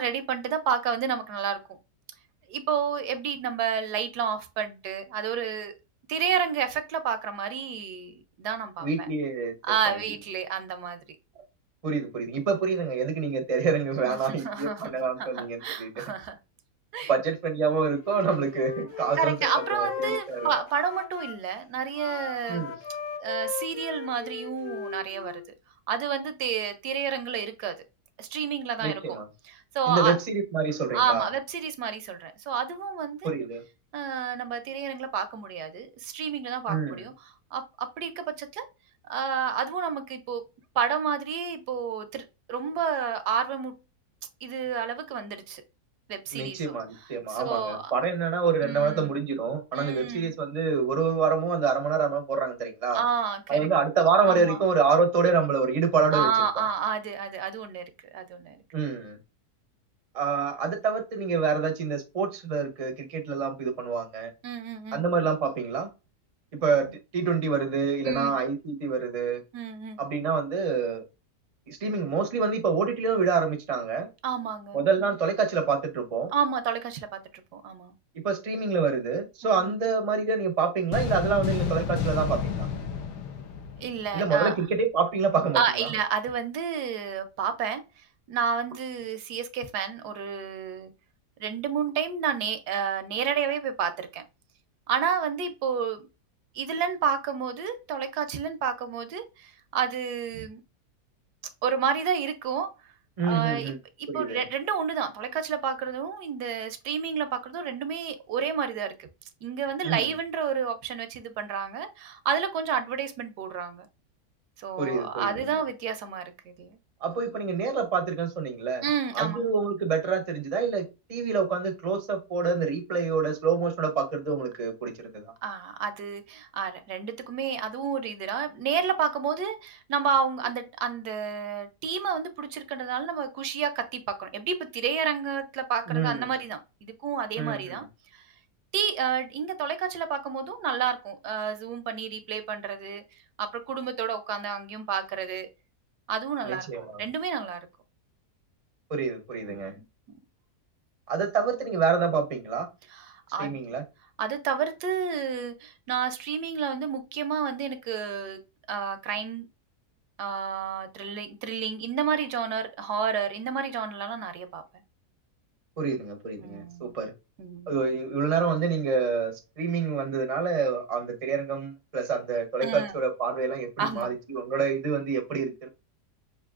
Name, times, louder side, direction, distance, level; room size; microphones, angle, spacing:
voice 1, 0.0-1.6 2.5-5.7 6.1-8.9 9.6-11.0 14.1-14.9 15.2-16.4 16.9-17.1 19.1-22.6 23.2-25.3 25.9-27.8 28.2-29.0 29.4-30.2 30.9-33.3 33.9-37.1 37.5-38.7 39.1-40.4 40.8-43.8 44.4-45.6 46.1-46.6 47.3-47.9 48.6-49.1 49.7-50.3 52.9-53.6 54.3-54.6 56.1-57.8 58.1-58.6 64.4-65.0 66.6-66.9 68.0-68.4 69.5-70.0 74.2-75.1 76.3-77.2 77.5-77.9 79.4-79.6 83.8-84.5 85.5-87.8 88.3-90.9 91.4-94.2 94.9-96.1 96.5-100.6 101.6-102.7 103.2-103.7 104.0-109.1 109.4-113.9 114.6-116.8 118.8-119.5 125.4-137.9 138.7-143.0 143.4-145.5 146.1-147.6 149.4-149.8 152.9-153.6 154.2-158.4 158.7-159.5 160.2-164.6 166.4-166.9 167.4-167.8 172.6-172.9 173.8-174.1, right 7 dB, 80° right, 1.2 m, -30 dB
voice 2, 8.8-9.5 9.9-10.0 11.8-15.9 17.1-19.4 19.7-20.5 22.5-22.7 28.8-29.3 29.9-31.3 33.2-33.6 36.7-37.0 46.3-53.0 53.5-56.3 58.7-59.2 60.1-64.3 64.9-65.9 66.6-66.9 67.1-69.4 70.0-71.0 71.7-74.1 74.7-76.3 78.1-82.7 84.1-85.9 103.2-103.8 104.1-104.4 109.8-110.0 114.8-115.5 117.0-118.8 119.1-125.3 135.9-136.3 137.4-137.8 146.4-147.0 148.9-149.7 151.1-152.7 153.4-153.8 165.8-167.1 167.7-175.7, right 5 dB, 40° right, 0.5 m, -27 dB
Wind instrument woodwind instrument, 18.1-21.3 21.9-25.5, left 8 dB, 65° left, 0.8 m, -37 dB
sound 1, 80.9-84.4, left 6 dB, 90° left, 1.3 m, -30 dB
5.9 x 2.6 x 2.4 m
omnidirectional pair, 1.7 m